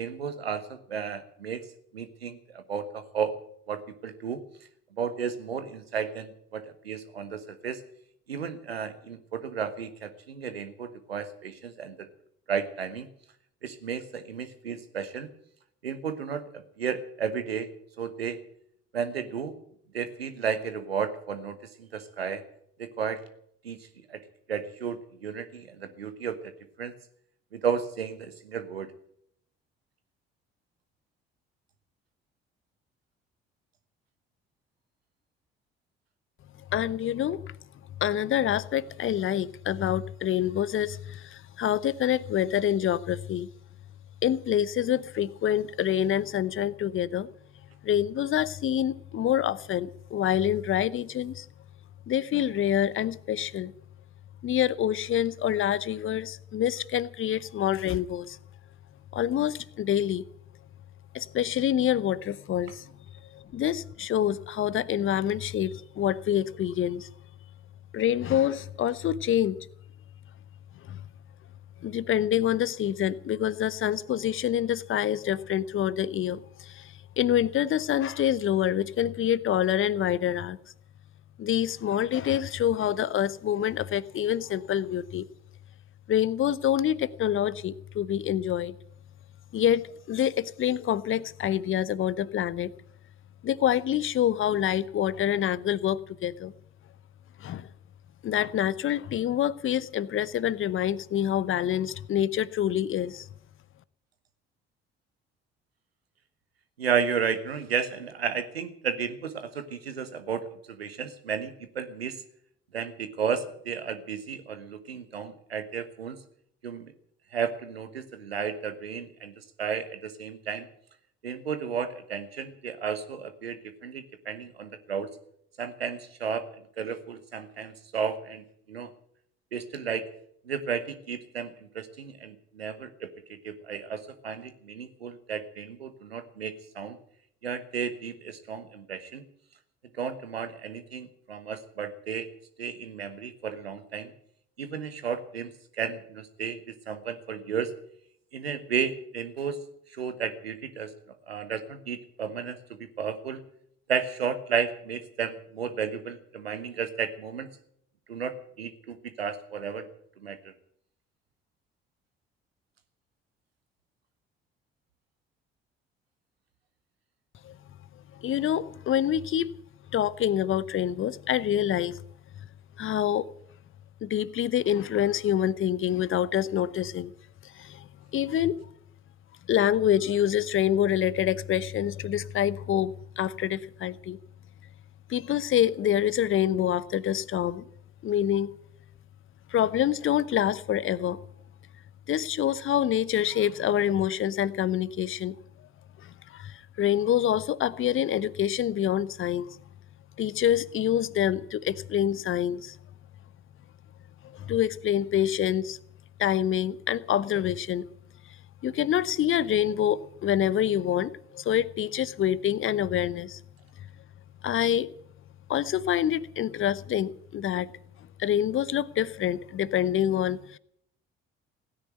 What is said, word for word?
Rainbows also uh, makes me think about the how what people do about there's more insight than what appears on the surface. Even uh, in photography, capturing a rainbow requires patience and the right timing, which makes the image feel special. Rainbow do not appear every day, so they when they do, they feel like a reward for noticing the sky. They quite teach gratitude, unity, and the beauty of the difference without saying a single word. And you know, another aspect I like about rainbows is how they connect weather and geography. In places with frequent rain and sunshine together, rainbows are seen more often, while in dry regions, they feel rare and special. Near oceans or large rivers, mist can create small rainbows almost daily, especially near waterfalls. This shows how the environment shapes what we experience. Rainbows also change depending on the season because the sun's position in the sky is different throughout the year. In winter, the sun stays lower, which can create taller and wider arcs. These small details show how the Earth's movement affects even simple beauty. Rainbows don't need technology to be enjoyed, yet they explain complex ideas about the planet. They quietly show how light, water, and angle work together. That natural teamwork feels impressive and reminds me how balanced nature truly is. Yeah, you're right. You know, yes, and I, I think the rainbows also teaches us about observations. Many people miss them because they are busy or looking down at their phones. You m- have to notice the light, the rain, and the sky at the same time. Rainbow reward attention. They also appear differently depending on the clouds. Sometimes sharp and colorful, sometimes soft and you know pastel-like. The variety keeps them interesting and never repetitive. I also find it meaningful that rainbow do not make sound, yet they leave a strong impression. They don't demand anything from us, but they stay in memory for a long time. Even a short glimpse can you know, stay with someone for years. In a way, rainbows show that beauty does, uh, does not need permanence to be powerful. That short life makes them more valuable, reminding us that moments do not need to be last forever to matter. You know, when we keep talking about rainbows, I realize how deeply they influence human thinking without us noticing. Even language uses rainbow related expressions to describe hope after difficulty. People say there is a rainbow after the storm, meaning problems don't last forever. This shows how nature shapes our emotions and communication. Rainbows also appear in education beyond science. Teachers use them to explain science, to explain patience, timing, and observation. You cannot see a rainbow whenever you want, so it teaches waiting and awareness. I also find it interesting that rainbows look different depending on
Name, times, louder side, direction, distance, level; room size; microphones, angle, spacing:
voice 1, 0.0-1.7 1.9-3.3 3.7-4.4 4.9-7.8 8.3-12.1 12.5-13.1 13.6-15.3 15.8-17.7 18.0-18.4 18.9-19.6 19.9-22.4 22.8-23.2 23.6-24.2 24.5-26.5 26.8-26.9 27.5-28.9 106.8-112.2 112.7-116.2 116.6-116.9 117.3-120.7 121.2-125.1 125.6-126.5 126.8-128.9 129.5-130.1 130.4-137.0 137.4-139.2 140.0-142.3 142.6-144.1 144.6-147.7 148.3-149.6 149.9-150.9 151.3-152.6 153.0-153.4 153.9-157.5 158.1-159.9 160.2-160.5, right 6 dB, 85° right, 1.2 m, -33 dB
voice 2, 36.7-37.4 38.0-43.5 44.2-47.3 47.8-51.5 52.1-53.7 54.4-58.4 59.1-60.2 61.1-62.9 63.3-67.1 67.9-69.6 70.9-71.0 71.8-80.6 81.4-85.2 86.1-88.7 89.5-92.7 93.4-96.5 97.4-97.7 98.2-103.3 167.4-167.6 168.1-169.5 169.9-172.0 172.8-173.3 174.0-177.1 177.4-178.6 179.5-184.2 185.1-187.6 188.0-188.5 189.5-191.2 192.1-195.4 196.3-199.6 200.2-202.8 204.2-205.8 206.2-207.8 208.6-213.4 214.4-214.9 215.5-217.7 218.2-220.6, left 11 dB, 45° left, 0.8 m, -26 dB
16.5 x 9.7 x 9.0 m
figure-of-eight pair, 50°, 30 cm